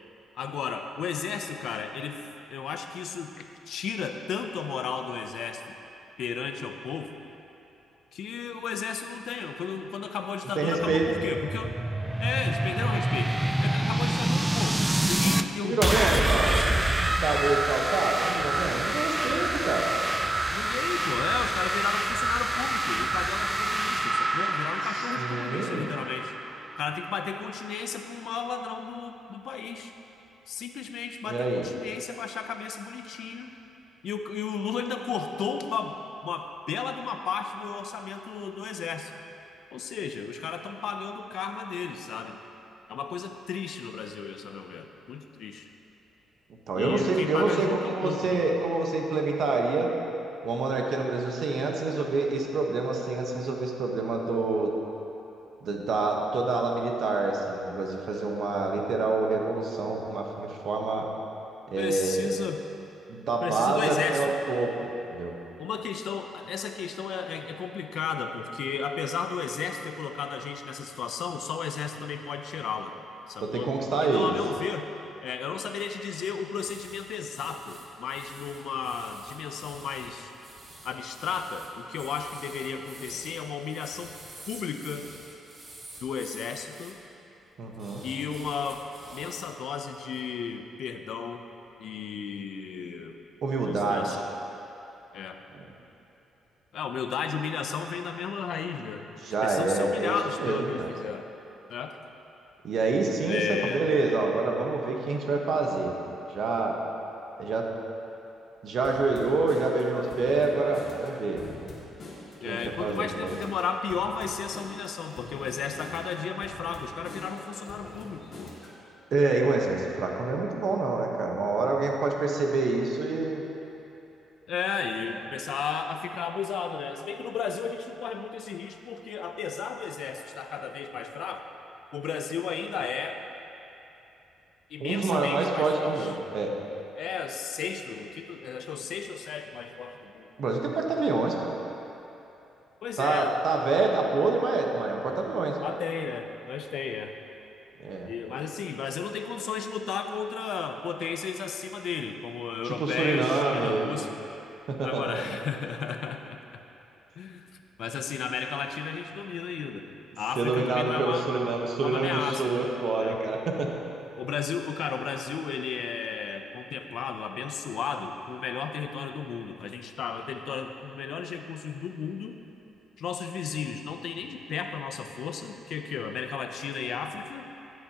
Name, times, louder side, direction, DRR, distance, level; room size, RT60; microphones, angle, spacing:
voice 1, 0.3-2.2 2.5-5.6 6.2-7.1 8.1-11.7 12.2-13.3 13.6-16.9 20.5-26.4 26.8-29.9 30.5-33.5 34.0-35.9 36.2-39.1 39.7-42.4 42.9-45.7 46.8-48.5 61.8-62.6 63.4-64.4 65.6-73.0 73.3-73.7 74.0-74.9 75.2-80.3 80.8-84.1 84.5-85.1 86.0-86.9 88.0-88.8 89.1-91.4 91.8-93.2 93.6-94.3 95.1-95.4 96.7-99.1 99.4-101.2 101.7-102.0 103.2-103.8 112.4-118.5 124.5-131.4 131.9-133.2 134.7-136.1 137.0-140.3 142.8-143.3 145.6-147.2 148.1-154.1 154.8-156.4 157.2-157.5 157.8-161.3 161.8-162.7 163.0-163.2 164.2-172.4 173.0-177.5, left 6 dB, 70° left, 6 dB, 0.6 m, -34 dB
voice 2, 10.5-11.1 15.6-16.6 17.0-19.9 25.0-25.9 31.2-31.7 46.7-49.9 50.4-54.7 55.6-61.1 61.7-62.3 63.1-65.4 73.4-74.3 87.6-88.0 93.4-94.2 95.5-95.6 99.2-100.9 102.6-106.0 106.3-106.8 107.4-107.7 108.6-111.4 112.4-113.3 119.1-123.4 134.8-136.5 140.4-141.5 143.0-145.6 147.8-148.1 152.6-154.0 154.7-155.2 160.4-163.7, right 3 dB, 60° right, 1 dB, 1.2 m, -27 dB
sound 1, 10.8-15.4 15.8-27.4, right 1 dB, 10° right, 0.4 m, -27 dB
sound 2, 76.6-86.9 87.7-89.6 89.9-90.2, right 2 dB, 35° right, 1.6 m, -48 dB
sound 3, 108.8-118.8, left 2 dB, 50° left, 2.1 m, -45 dB
15.0 x 7.7 x 2.9 m, 2.9 s
cardioid pair, 90°, 0 cm